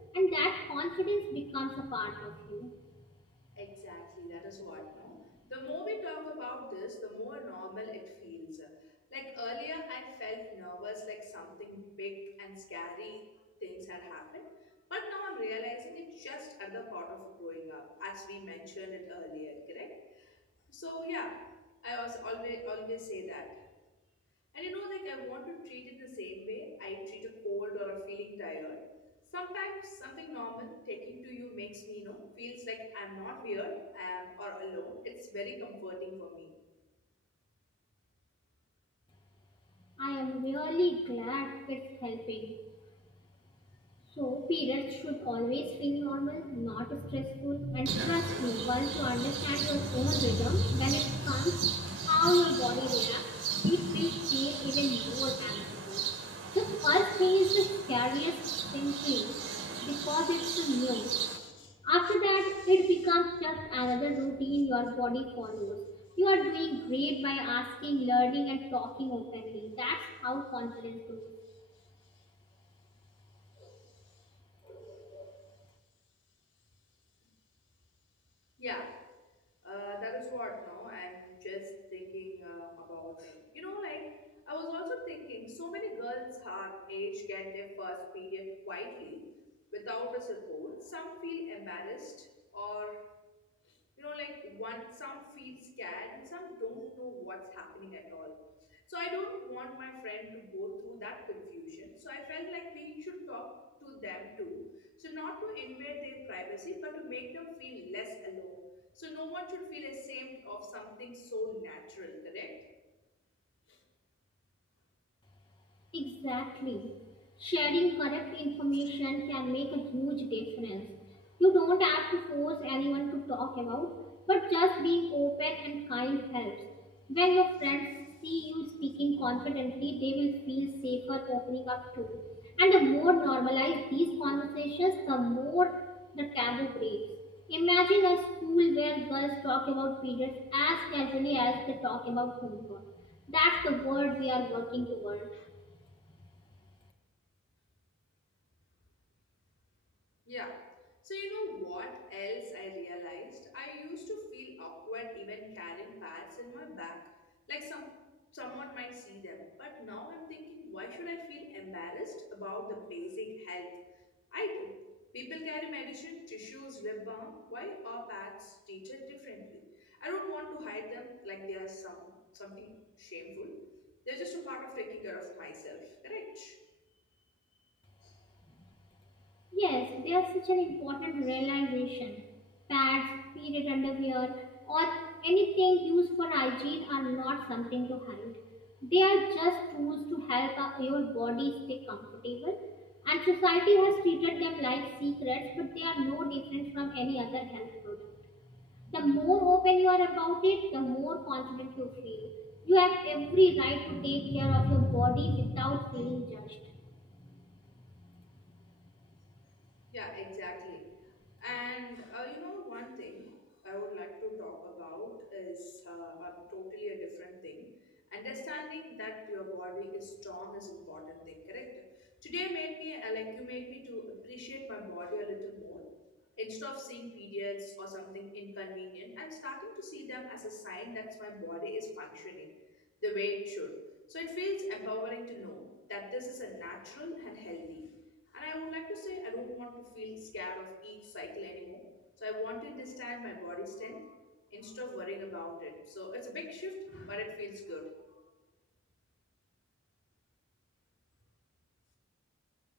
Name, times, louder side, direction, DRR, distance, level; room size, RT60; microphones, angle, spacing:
voice 1, 0.1-2.7 40.0-42.6 44.2-53.3 53.6-56.0 56.5-59.4 59.8-61.1 61.8-65.8 66.2-71.3 73.6-73.8 74.6-75.4 115.9-116.9 117.4-120.9 121.4-124.0 124.3-126.6 127.1-127.9 128.2-132.2 132.6-135.8 136.1-137.1 137.5-142.8 143.3-145.3 179.5-182.2 182.7-188.4 188.8-192.6 193.0-198.1 198.9-202.3 202.6-206.6, left 1 dB, 25° left, 2 dB, 2.1 m, -30 dB
voice 2, 3.6-5.2 5.5-8.7 9.1-13.3 13.6-14.5 14.9-20.4 20.7-21.5 21.8-23.6 24.5-28.8 29.3-36.5 50.2-50.3 50.8-52.0 52.9-53.9 54.4-54.7 55.1-55.3 59.4-59.6 60.1-60.4 60.9-61.7 62.6-62.7 73.6-73.7 78.6-79.0 79.6-84.1 84.5-89.2 89.7-93.0 93.7-98.3 98.7-108.6 109.0-112.6 113.7-113.8 121.2-121.3 140.7-140.8 144.2-144.3 145.3-145.4 150.3-150.7 151.0-157.1 157.5-157.9 158.3-163.7 164.3-164.7 165.1-173.6 174.1-176.6 178.0-178.2 209.9-210.9 211.4-217.7 218.1-225.8 226.4-232.5 233.0-233.8 234.1-237.9 238.3-241.8 242.2-244.2 244.5-248.0, left 2 dB, 75° left, 1 dB, 7.3 m, -42 dB
sound 1, 47.9-61.4, right 6 dB, 85° right, 4.7 m, -36 dB
29.0 x 24.0 x 7.7 m, 1.2 s
head